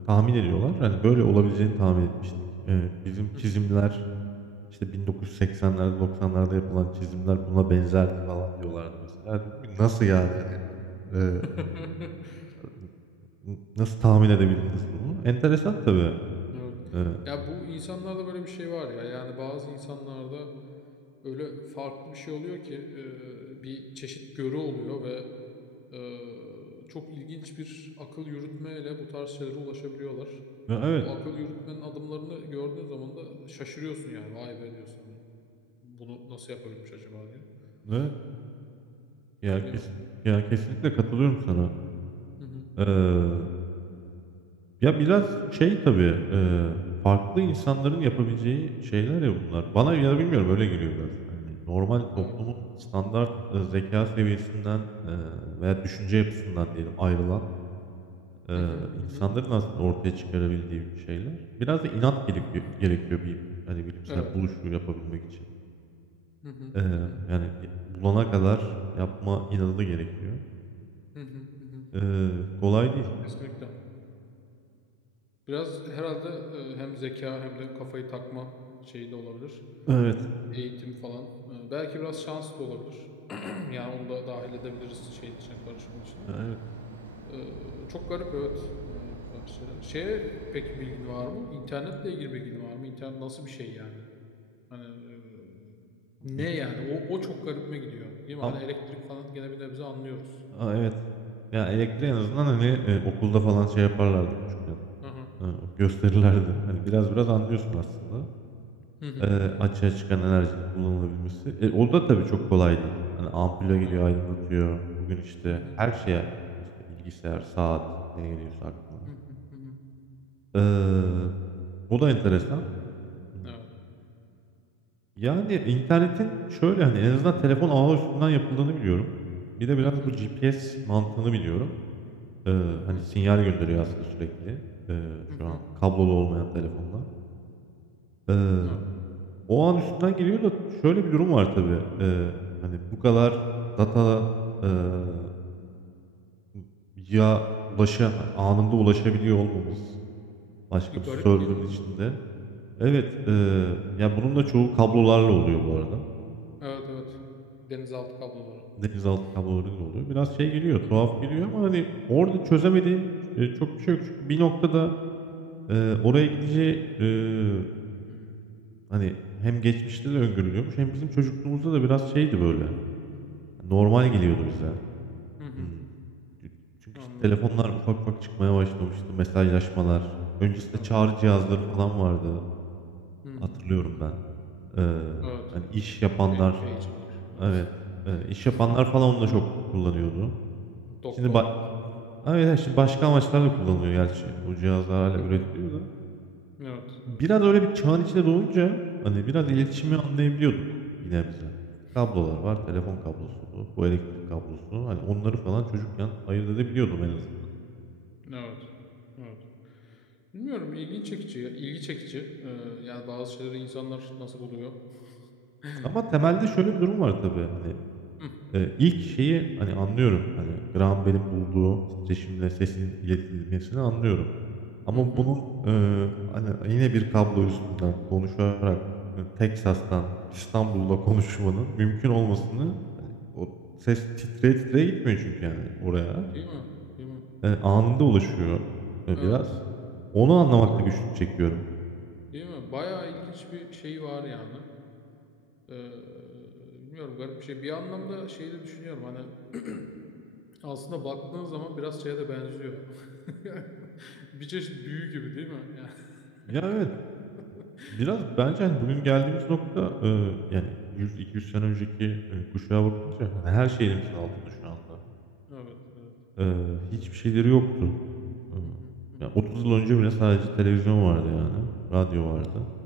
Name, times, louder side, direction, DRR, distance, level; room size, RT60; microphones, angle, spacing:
voice 1, 0.1-2.3 2.7-4.0 4.8-10.6 11.1-11.4 12.8-12.9 13.4-16.1 16.9-17.2 30.7-31.0 37.9-38.1 39.4-39.8 40.2-41.7 42.8-43.5 44.8-46.8 47.0-52.5 52.9-57.4 58.5-58.9 59.2-63.4 63.7-65.2 66.7-70.4 71.9-73.1 79.9-80.1 86.3-86.6 98.4-98.6 100.5-100.9 101.5-104.3 104.7-104.8 105.4-108.3 109.2-112.9 113.2-116.3 117.0-117.8 118.2-119.1 120.5-121.3 121.9-122.7 123.4-123.5 125.2-129.2 129.6-131.8 132.5-134.6 134.9-137.1 138.3-138.8 139.5-142.3 142.6-143.4 143.8-144.2 144.6-145.3 146.5-146.6 147.1-147.4 147.7-149.8 150.7-152.2 152.8-156.0 158.8-164.9 165.7-167.6 168.9-169.1 169.4-172.7 173.6-174.8 175.6-175.9 177.2-177.9 178.4-180.0 180.4-182.4 183.6-184.2 184.7-186.5 187.4-187.7 188.1-189.4 189.7-190.3 191.2-191.4 192.2-195.9 197.1-200.6 201.0-201.5 201.9-203.3 203.5-204.0 204.3-207.2 215.8-217.7 218.5-221.8 222.1-224.3 224.9-228.8 229.2-232.8 233.3-233.5 233.8-236.3 237.4-238.6 239.1-239.4 240.1-241.0 241.4-241.6 256.5-256.9 257.9-265.0 266.4-267.9 268.5-268.7 269.2-272.7, right 6 dB, 25° right, 8 dB, 0.4 m, -24 dB
voice 2, 3.3-3.6 11.2-12.6 16.5-20.5 21.2-25.3 25.9-30.4 31.0-35.2 35.8-37.4 37.9-38.0 39.6-39.8 42.4-42.7 52.2-52.4 58.5-59.3 64.1-64.3 66.4-67.2 71.1-71.9 73.2-73.7 75.5-78.5 78.8-79.6 80.5-86.3 87.2-94.0 94.7-95.8 96.2-100.4 105.0-105.3 109.0-109.7 113.8-114.0 115.5-115.8 119.0-119.8 123.4-123.7 129.8-130.1 132.7-133.1 135.3-135.7 138.6-138.8 150.9-151.6 156.6-157.2 157.6-158.6 160.8-161.0 168.1-168.4 172.9-173.4 175.4-175.7 176.9-177.4 180.7-180.9 181.6-181.7 183.2-184.1 185.2-185.5 186.3-187.6 188.1-188.7 190.8-192.1 195.2-195.4 196.6-197.2 199.6-199.8 201.9-202.0 202.9-203.4 208.2-208.7 209.2-209.4 209.6-215.3 215.6-216.4 218.2-218.4 224.9-225.3 236.3-236.7 237.0-237.2 239.1-239.4 240.7-240.8 242.3-244.7 245.7-249.9 250.6-256.6 257.4-258.4 265.5-266.1 268.6-269.4, left 4 dB, 25° left, 6 dB, 0.9 m, -38 dB
sound 1, 84.3-91.3, right 3 dB, 65° right, 0.9 m, -42 dB
11.5 x 11.0 x 3.3 m, 2.7 s
figure-of-eight pair, 90°, 0 cm